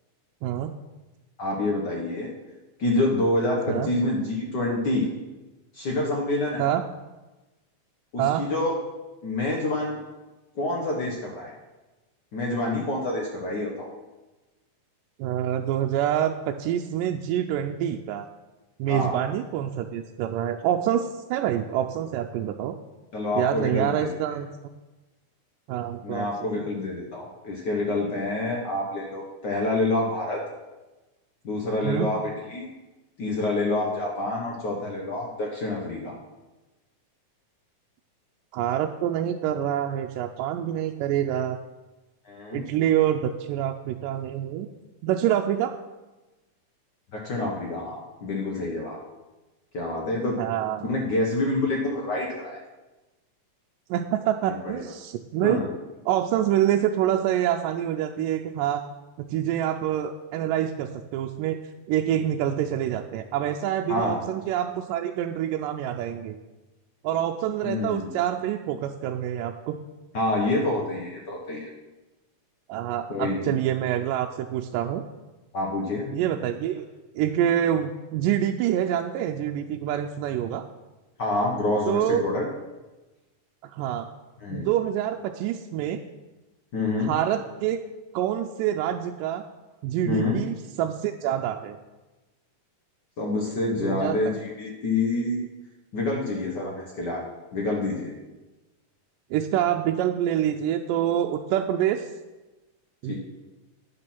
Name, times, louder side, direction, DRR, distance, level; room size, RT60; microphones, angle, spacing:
voice 1, 1.4-2.3 2.8-5.1 5.7-6.7 8.1-8.7 9.2-10.0 10.5-11.5 12.3-13.9 18.9-19.2 23.1-24.1 26.0-30.4 31.4-32.7 33.2-36.2 42.2-42.6 47.1-49.0 49.7-50.4 50.8-52.6 54.5-54.8 55.4-55.7 63.9-64.2 67.6-68.1 70.1-71.7 73.1-73.5 75.5-76.1 81.2-82.5 84.4-84.7 86.7-87.1 90.0-90.4 93.2-95.4 95.9-97.2 97.5-98.1 103.1-103.2, left 2 dB, 85° left, -1 dB, 0.9 m, -27 dB
voice 2, 15.2-18.3 18.8-22.8 23.4-24.5 25.7-26.3 26.6-26.7 31.8-32.1 38.5-41.6 42.5-44.7 45.0-45.7 50.4-50.9 53.9-55.6 56.1-58.8 59.3-61.6 61.9-66.4 67.0-69.8 72.7-75.0 76.1-76.9 77.2-80.7 81.9-82.2 83.6-84.1 84.5-86.0 87.0-87.8 88.1-89.4 89.8-91.8 93.8-94.2 99.3-102.1 103.0-103.2, right 11 dB, 90° right, 4 dB, 2.2 m, -26 dB
9.8 x 6.4 x 6.0 m, 1.1 s
omnidirectional pair, 3.8 m